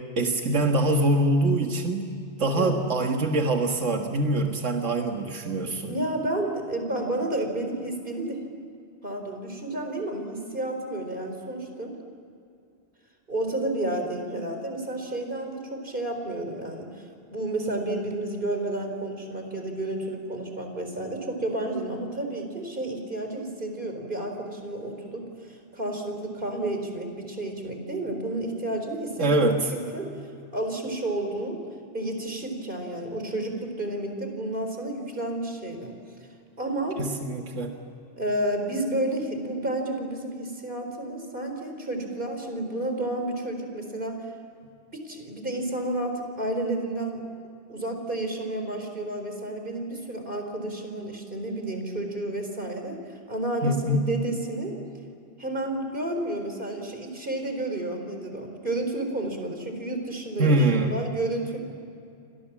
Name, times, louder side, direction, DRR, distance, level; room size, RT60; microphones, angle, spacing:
voice 1, 0.2-2.0 2.4-6.0 29.2-29.6 37.0-37.7 53.6-54.0 60.4-61.0, right 2 dB, 90° right, 3 dB, 2.0 m, -24 dB
voice 2, 2.5-2.8 5.9-8.4 9.0-11.9 13.3-29.4 29.7-30.1 30.5-31.6 31.9-35.9 36.6-37.0 38.2-44.3 44.9-47.3 47.7-54.7 55.4-61.6, right 1 dB, 45° right, 5 dB, 4.5 m, -31 dB
30.0 x 25.0 x 7.4 m, 2.6 s
omnidirectional pair, 1.2 m